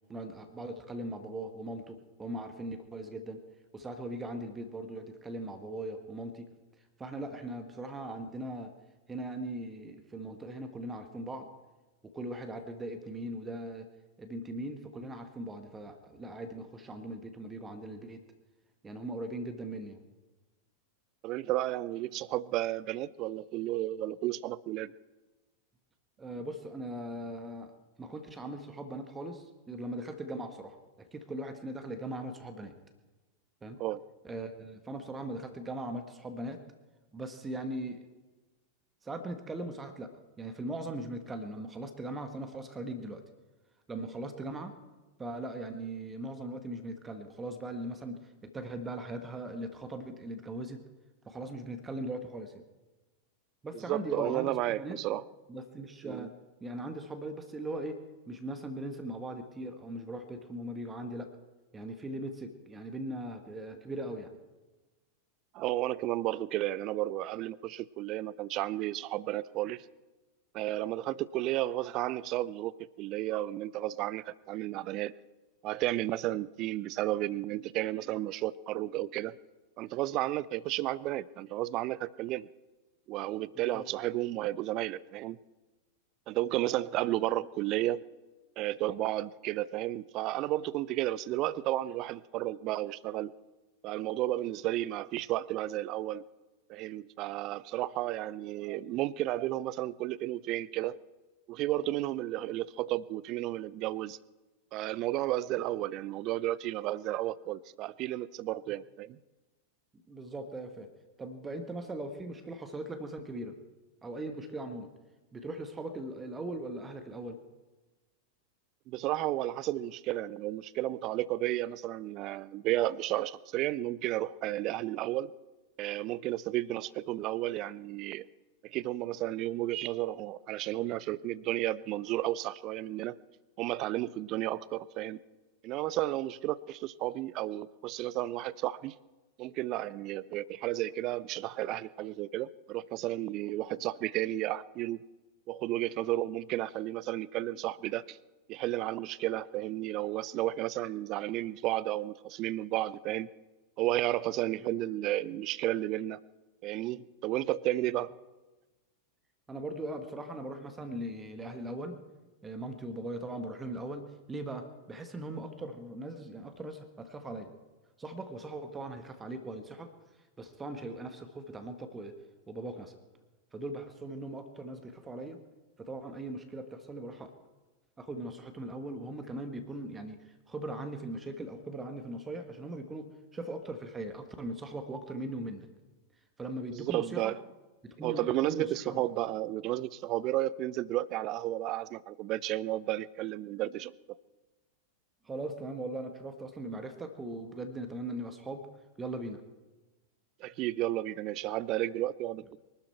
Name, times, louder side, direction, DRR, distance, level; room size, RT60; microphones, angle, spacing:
voice 1, 0.1-3.4 3.7-6.5 7.0-8.7 9.1-11.5 12.0-13.9 14.2-18.2 18.8-20.0 26.2-27.7 28.0-32.7 33.6-33.8 34.2-36.6 37.1-38.0 39.0-40.1 40.4-43.2 43.9-44.7 45.2-50.8 51.2-52.6 53.6-55.0 55.5-56.3 56.6-58.0 58.3-61.3 61.7-64.3 83.5-83.8 110.1-110.9 111.2-113.6 114.0-114.9 115.3-117.4 159.5-162.0 162.4-167.5 168.0-169.9 170.4-172.2 172.5-172.9 173.5-175.4 175.8-177.3 178.0-185.7 186.4-187.3 187.8-189.0 195.2-198.7 199.0-199.4, right 1 dB, 15° right, 7 dB, 1.6 m, -39 dB
voice 2, 21.2-24.9 33.8-34.0 44.3-44.4 53.7-55.2 56.0-56.3 65.5-69.8 70.5-75.1 75.6-79.4 79.8-82.5 83.1-85.4 86.3-88.0 88.6-93.3 93.8-96.2 96.7-101.0 101.5-104.2 104.7-109.2 118.9-125.3 125.8-128.2 128.6-133.2 133.6-135.2 135.6-138.9 139.4-145.0 145.5-148.2 148.5-153.3 153.8-156.2 156.6-158.1 186.7-187.4 188.0-193.9 200.4-202.6, right 15 dB, 40° right, 21 dB, 0.5 m, -32 dB
24.0 x 12.5 x 4.5 m, 1.2 s
figure-of-eight pair, 90°, 0 cm